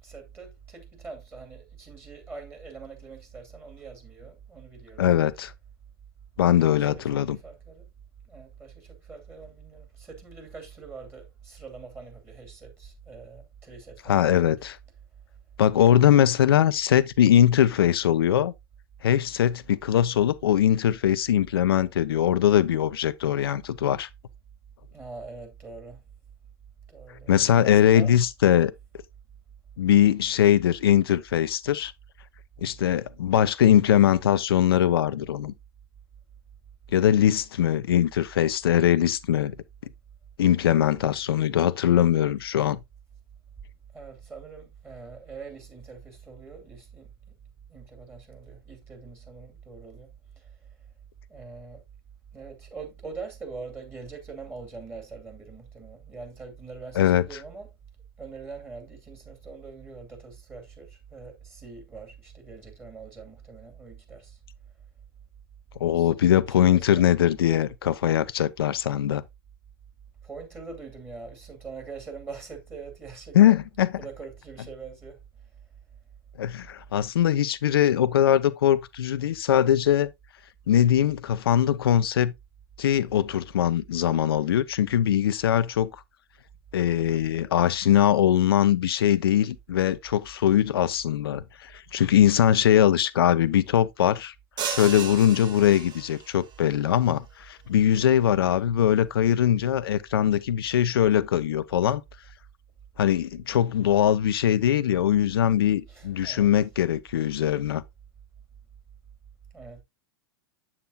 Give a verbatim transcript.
sette tek bir tane tutar. Hani ikinci aynı eleman eklemek istersen onu yazmıyor. Onu biliyorum. Evet. Ben de öyle Başka çok bir hatırladım. farkları. Evet, başka çok bir farkları var bilmiyorum. Setin bir de birkaç türü vardı. Sıralama falan yapabiliyor. Hash set, e, tree set falan Ha gibi. evet. Bak orada mesela set bir interface oluyor. Hash set bir class olup o interface'i implement ediyor. Orada da bir object oriented var. Aa, evet, doğru. Doğru, doğru. Mesela Mesela ArrayList de bir şeydir, interface'tir. İşte başka implementasyonları vardır onun. Ya da list mi interface'te, ArrayList mi implementasyonuydu hatırlamıyorum şu an. evet, sanırım e, array list interface oluyor. List in- implementasyon oluyor. İlk dediğimiz sanırım doğru oluyor. Ee, evet, o, o ders de bu arada gelecek dönem alacağım derslerden biri muhtemelen. Yani tabii bunları ben size Evet. söylüyorum ama önerilen herhalde ikinci sınıfta onu da öneriyorlar. Data Structure, e, C var. İşte gelecek dönem alacağım muhtemelen o iki ders. O bir de İki ders pointer var. nedir diye kafa yakacaklar sende. Pointer'da duydum ya. Üst sınıftan arkadaşlarım bahsetti. Evet, gerçekten. O da korkutucu bir şeye benziyor. Aslında hiçbiri o kadar da korkutucu değil. Sadece ne diyeyim kafanda konsepti oturtman zaman alıyor. Çünkü bilgisayar çok eee, aşina olunan bir şey değil ve çok soyut aslında. Çünkü insan şeye alışık abi bir top var. Şöyle vurunca buraya gidecek çok belli ama bir yüzey var abi böyle kayırınca ekrandaki bir şey şöyle kayıyor falan. Hani çok doğal bir şey değil ya o yüzden bir Evet. düşünmek gerekiyor üzerine. Evet.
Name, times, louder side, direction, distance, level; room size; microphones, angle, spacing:
voice 1, 0.0-5.1 6.7-7.9 8.3-14.5 24.9-26.0 26.9-28.1 43.9-47.3 47.7-50.1 50.4-50.5 51.3-51.8 52.3-57.7 58.2-64.4 65.8-66.1 66.5-67.1 70.2-73.6 74.0-75.2 105.9-106.5 109.5-109.8, right 4 dB, 20° right, 2.5 m, -43 dB
voice 2, 5.0-5.5 6.4-7.4 14.1-14.8 15.6-18.5 19.0-24.1 27.3-28.7 29.8-31.9 32.6-35.5 36.9-39.5 40.4-42.8 57.0-57.2 65.8-69.2 73.3-73.9 76.4-80.1 80.7-82.3 82.8-85.9 86.7-94.3 94.7-102.0 103.0-107.8, left 10 dB, 75° left, 0.5 m, -21 dB
sound 1, 94.6-96.4, right 7 dB, 35° right, 1.3 m, -34 dB
7.5 x 7.2 x 2.3 m
hypercardioid pair, 95°, 13 cm